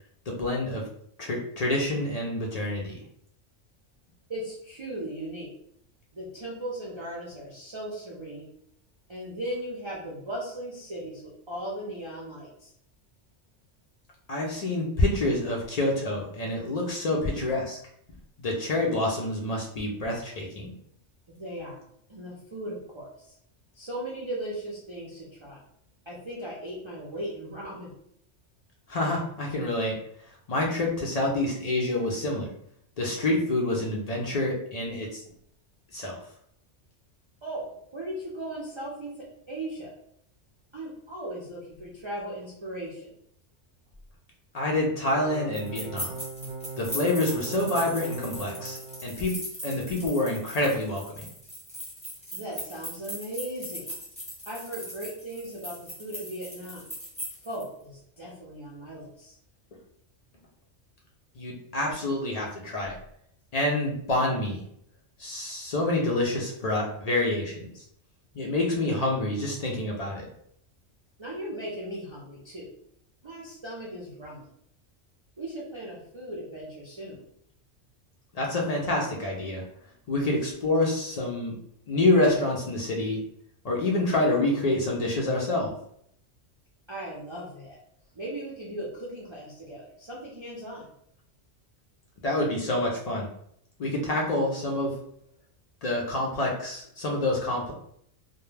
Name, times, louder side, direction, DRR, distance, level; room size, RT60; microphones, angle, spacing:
voice 1, 0.3-0.9 1.2-3.0 14.3-17.8 18.4-20.7 28.9-30.0 30.2-32.5 33.0-35.2 35.9-36.2 44.5-46.1 46.8-49.4 49.6-51.2 61.4-63.0 63.5-64.6 65.2-67.8 68.3-70.3 78.3-79.6 80.1-81.6 81.9-83.2 83.6-85.7 92.2-93.3 93.8-95.0 95.8-97.7, left 2 dB, 65° left, -2 dB, 0.4 m, -27 dB
voice 2, 4.3-5.5 6.1-8.5 9.1-12.7 21.3-21.8 22.1-23.4 23.8-25.6 26.1-27.9 37.4-39.9 40.7-43.1 52.3-53.9 54.5-56.9 57.4-59.3 71.2-72.7 73.2-74.5 75.4-77.2 86.9-87.8 88.1-90.8, right 1 dB, 50° right, -5 dB, 0.3 m, -37 dB
sound 1, 45.1-49.0, right 4 dB, 85° right, 0.9 m, -39 dB
sound 2, 45.5-57.7, equal, 5° left, 0.6 m, -39 dB
2.2 x 2.1 x 3.1 m, 0.70 s
omnidirectional pair, 1.2 m